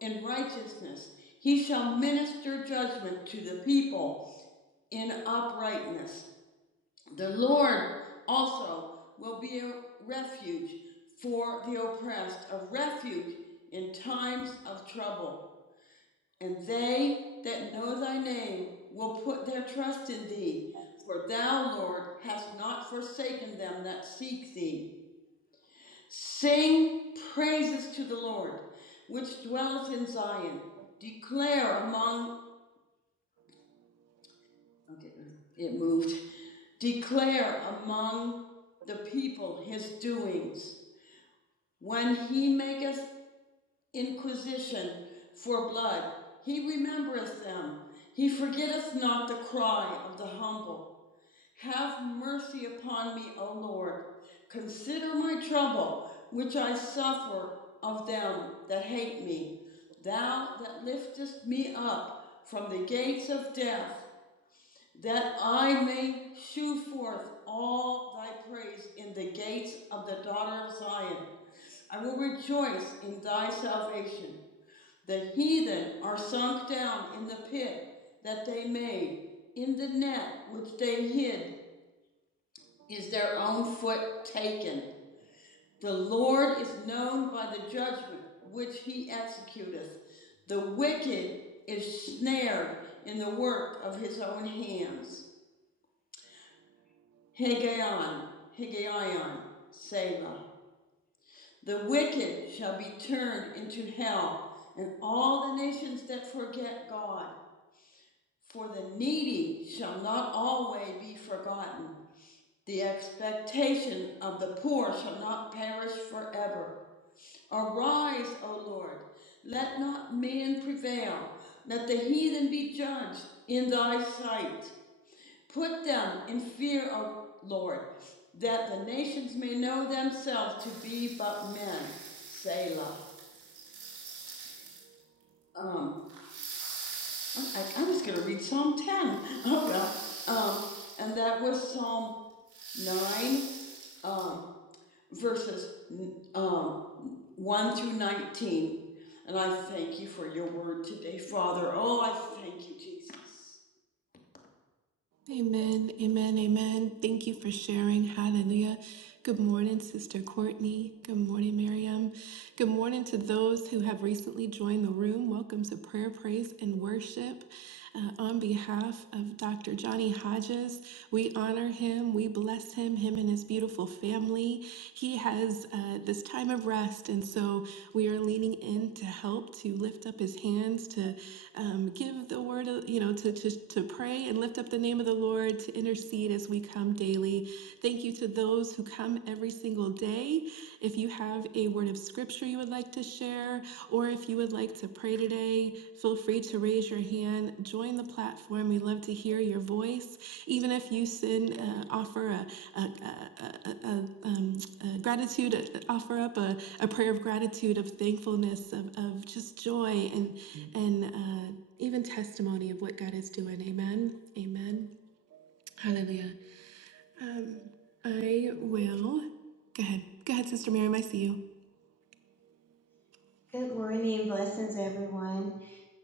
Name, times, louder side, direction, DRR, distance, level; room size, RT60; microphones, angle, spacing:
voice 1, 0.0-4.4 4.9-6.2 7.1-8.8 9.2-10.7 11.2-13.2 13.7-15.3 16.4-17.1 17.4-20.6 21.1-24.8 25.7-26.9 27.1-30.6 31.0-32.3 34.9-35.3 35.6-38.3 38.8-40.7 41.0-41.2 41.8-43.0 43.9-44.9 45.4-46.1 46.4-50.8 51.6-54.0 54.3-57.5 57.8-59.5 60.0-62.0 62.5-63.9 64.9-67.2 67.5-71.2 71.5-74.4 74.7-77.7 78.2-79.1 79.6-81.5 82.9-84.8 85.4-85.5 85.8-91.3 91.7-92.7 93.0-95.2 96.3-96.5 97.4-98.2 98.5-99.4 99.7-100.4 101.3-104.4 104.7-107.3 108.5-111.9 112.2-112.4 112.7-116.7 117.2-124.7 125.2-127.1 127.4-131.9 132.3-133.0 135.5-135.9 137.3-140.6 141.0-142.1 142.7-143.4 144.0-144.4 145.1-146.7 147.0-148.8 149.1-153.6, left 2 dB, 30° left, 1 dB, 2.7 m, -33 dB
sound 1, 130.6-134.8 136.1-138.4 139.1-141.1 141.9-142.0 142.5-144.3, right 5 dB, 90° right, 3.5 m, -42 dB
voice 2, 155.3-214.9 215.3-215.5 215.8-217.7 218.0-219.3 219.7-221.4, right 9 dB, 55° right, 13 dB, 0.7 m, -32 dB
voice 3, 223.5-225.9, right 1 dB, 5° left, 0 dB, 2.1 m, -33 dB
15.0 x 6.8 x 6.2 m, 1.2 s
cardioid pair, 90°, 30 cm